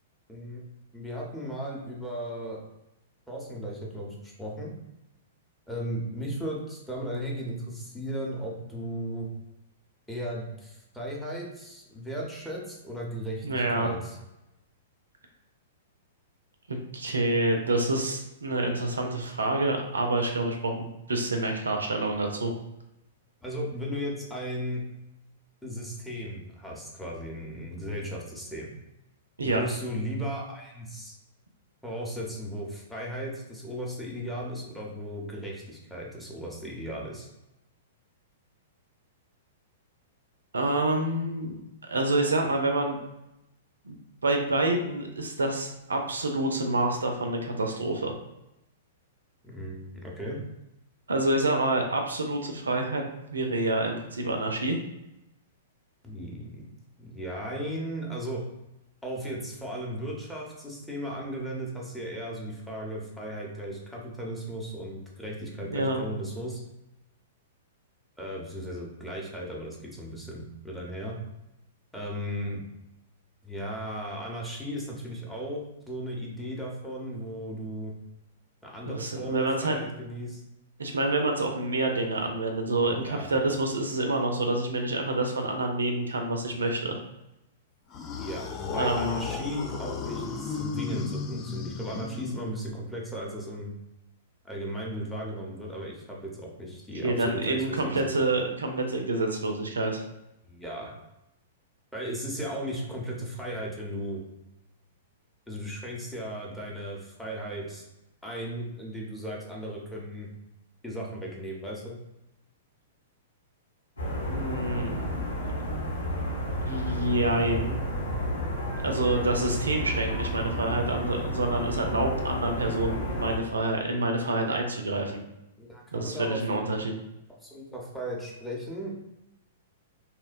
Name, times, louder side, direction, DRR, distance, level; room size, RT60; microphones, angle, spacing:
voice 1, 0.3-0.6 0.9-2.6 3.3-4.7 5.7-9.3 10.1-14.2 23.4-24.8 25.6-28.7 29.4-31.1 31.8-37.3 49.4-50.4 56.0-56.7 57.0-58.4 59.0-66.6 68.2-71.1 71.9-72.6 73.4-75.6 75.9-77.9 78.6-80.4 82.8-83.3 88.2-93.7 94.4-97.6 97.8-98.1 100.5-101.0 101.9-104.2 105.5-107.9 108.2-110.3 110.8-112.0 125.6-126.7 127.4-128.9, equal, 5° left, -4 dB, 0.7 m, -36 dB
voice 2, 13.4-13.9 16.7-22.5 29.4-29.6 40.5-41.5 41.9-43.0 43.8-44.0 44.2-48.1 51.1-54.8 65.7-66.0 78.9-79.8 80.8-87.0 88.8-89.2 97.0-100.0 114.3-115.5 116.7-117.9 118.8-125.2 125.9-126.9, right 2 dB, 80° right, 3 dB, 0.4 m, -27 dB
sound 1, 87.9-92.7, left 5 dB, 30° left, 0.3 m, -34 dB
sound 2, 114.0-123.4, equal, 80° left, 1.1 m, -31 dB
2.7 x 2.1 x 2.5 m, 0.89 s
figure-of-eight pair, 110°, 0 cm